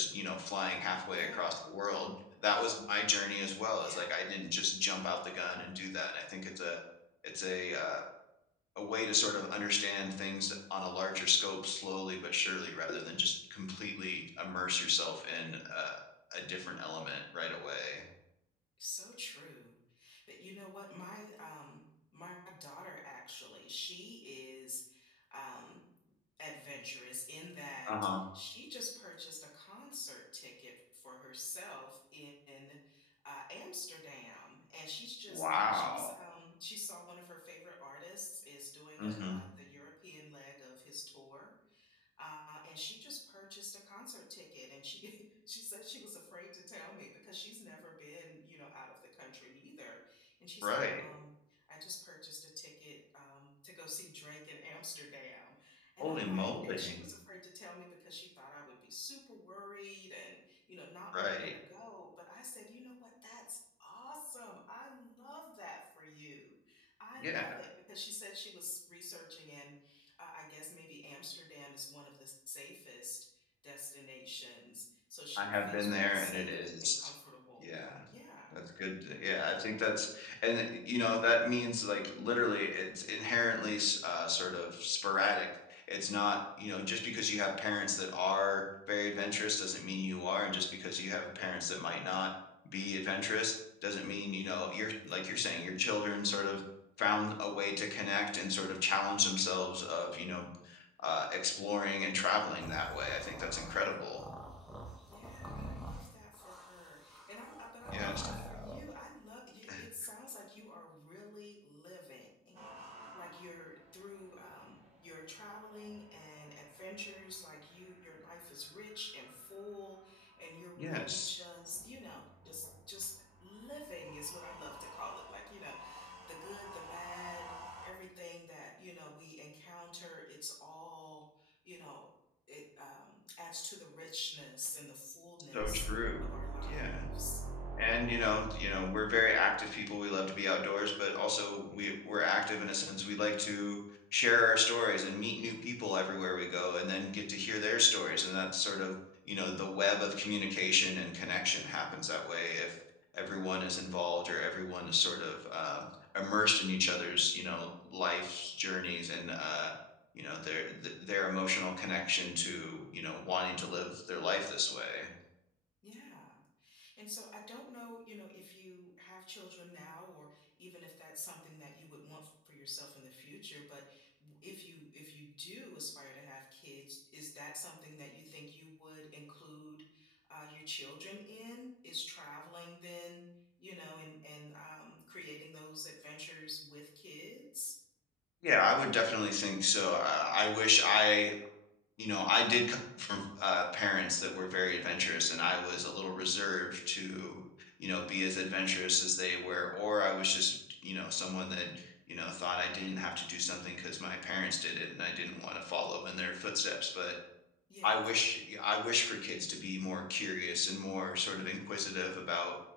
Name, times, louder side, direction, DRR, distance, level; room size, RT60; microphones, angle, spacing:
voice 1, 0.0-2.1 2.4-6.8 7.3-8.0 8.8-16.0 16.3-18.1 27.9-28.2 35.3-35.9 39.0-39.4 50.6-51.0 56.0-56.8 61.1-61.5 67.2-67.4 75.4-77.1 77.6-78.0 78.5-92.3 92.7-93.5 93.8-96.6 97.0-104.2 107.9-108.2 109.7-109.8 120.8-121.3 135.5-136.2 136.7-137.1 137.8-143.8 144.1-148.9 149.3-152.8 153.1-155.8 156.1-159.7 160.1-165.1 188.4-191.3 192.0-197.4 197.8-200.6 200.8-207.2 207.8-212.6, left 5 dB, 80° left, 3 dB, 0.8 m, -34 dB
voice 2, 1.1-1.6 3.8-4.1 18.8-21.8 22.1-25.8 26.4-27.9 28.3-77.8 78.1-78.6 95.0-95.4 105.0-112.7 112.9-123.1 123.4-127.4 127.8-132.0 132.5-137.4 165.8-187.8 207.7-208.0, left 2 dB, 30° left, -3 dB, 1.2 m, -49 dB
sound 1, 102.6-108.9, right 1 dB, ahead, 0.5 m, -47 dB
sound 2, 112.5-127.9, equal, 40° right, 1.1 m, -55 dB
sound 3, 135.6-139.6, right 2 dB, 90° right, 0.9 m, -41 dB
4.8 x 2.8 x 3.7 m, 0.80 s
cardioid pair, 180°, 16 cm